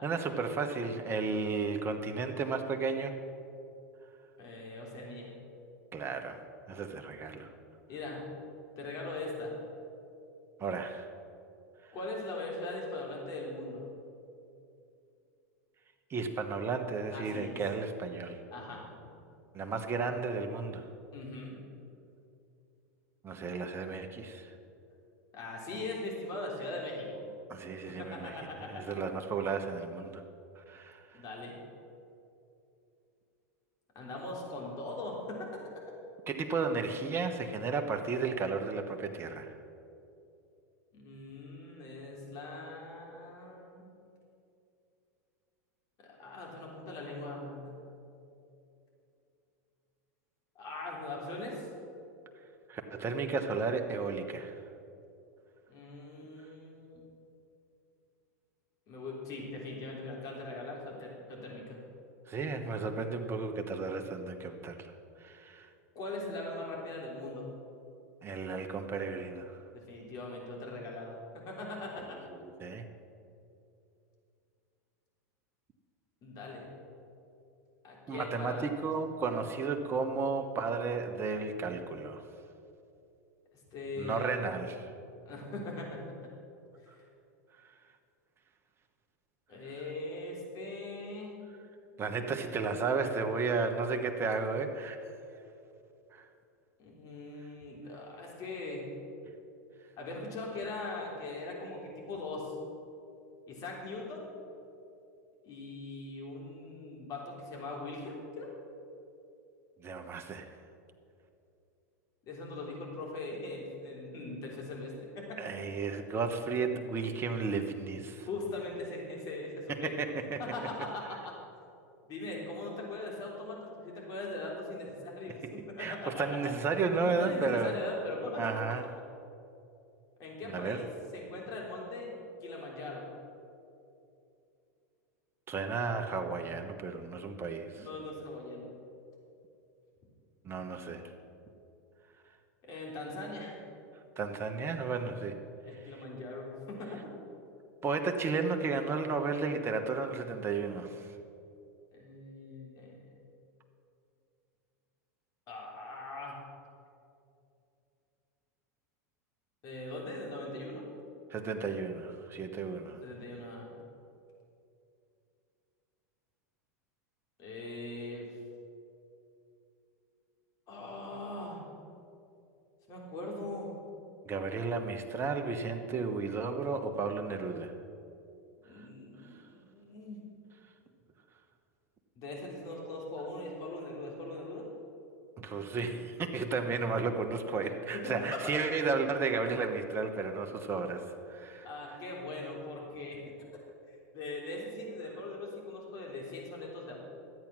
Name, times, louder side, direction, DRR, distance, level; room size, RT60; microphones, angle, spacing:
voice 1, 0.0-3.2 5.9-6.4 6.7-7.5 10.6-11.1 16.1-18.4 19.5-20.9 23.2-24.5 27.5-28.3 28.7-30.2 30.6-31.2 36.3-39.5 52.7-54.6 62.3-64.9 65.2-65.7 68.2-69.6 72.3-72.9 78.1-82.2 84.0-84.9 92.0-95.0 96.1-96.2 109.8-110.5 115.4-118.3 119.7-120.4 125.8-127.7 128.4-128.8 130.4-130.8 135.5-137.9 140.4-141.0 144.2-145.4 147.8-151.1 161.3-163.0 174.2-177.7 185.4-191.7, right 4 dB, 25° right, 5 dB, 1.2 m, -33 dB
voice 2, 4.4-5.3 7.9-8.3 8.8-9.6 11.9-13.8 17.1-17.6 18.5-18.8 21.1-21.6 25.3-27.2 27.9-29.0 31.1-31.6 33.9-35.6 40.9-43.9 46.0-47.8 50.5-51.7 55.7-57.0 58.9-61.8 65.9-67.5 69.7-72.2 76.2-76.7 77.8-78.7 83.7-84.4 85.2-86.1 86.8-87.0 89.5-91.4 96.8-98.9 100.0-102.5 103.5-104.3 105.4-108.5 112.3-115.4 118.2-119.9 120.2-121.3 122.1-126.2 127.0-128.5 130.2-130.9 131.1-132.1 132.4-133.1 137.8-138.7 142.6-143.6 145.7-147.0 151.9-153.0 155.5-156.4 159.6-160.9 163.0-163.8 167.4-168.3 170.7-171.6 172.9-173.7 178.6-180.3 182.1-184.7 187.9-188.4 191.6-193.2 193.5-193.6 193.9-197.0, left 2 dB, 40° left, -2 dB, 3.5 m, -41 dB
12.5 x 8.7 x 6.2 m, 2.6 s
hypercardioid pair, 105°, 9 cm